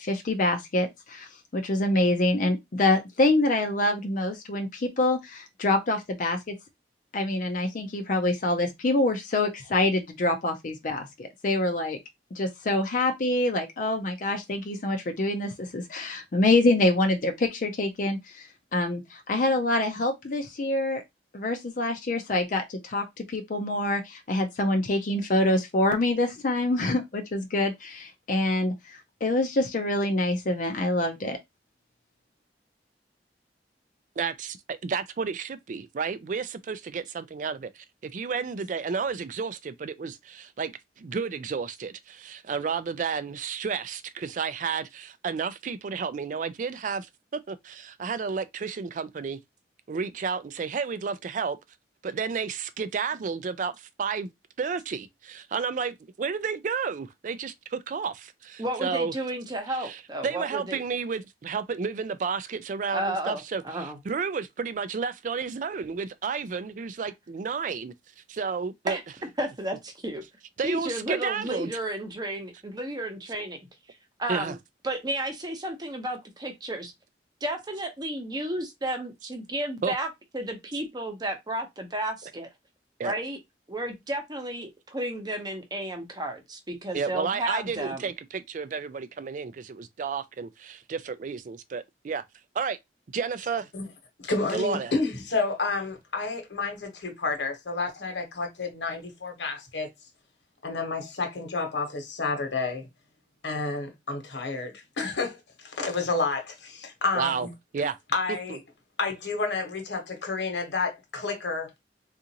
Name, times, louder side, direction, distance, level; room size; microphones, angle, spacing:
voice 1, 0.0-6.5 7.1-12.0 12.4-21.0 21.3-31.4, left 2 dB, 50° left, 0.5 m, -26 dB
voice 2, 34.2-40.7 41.0-47.1 47.3-49.4 49.9-51.6 52.0-54.3 54.6-59.1 59.8-67.9 68.3-69.0 70.6-71.7 73.4-73.5 74.3-74.5 79.8-79.9 83.0-83.1 86.9-92.2 92.5-92.8 93.1-93.7 94.5-94.9 107.1-107.5 107.7-108.0 108.5-108.6, right 5 dB, 45° right, 0.3 m, -31 dB
voice 3, 58.6-60.8 62.9-64.0 68.9-69.0 69.4-70.2 70.6-73.6 74.2-74.6 74.8-76.9 77.4-80.1 80.3-82.5 83.0-83.4 83.7-88.1, right 1 dB, 25° right, 0.7 m, -32 dB
voice 4, 94.2-99.9 100.6-102.9 103.4-107.5 108.1-108.6 109.0-111.8, left 3 dB, 80° left, 1.1 m, -30 dB
3.7 x 2.5 x 2.8 m
head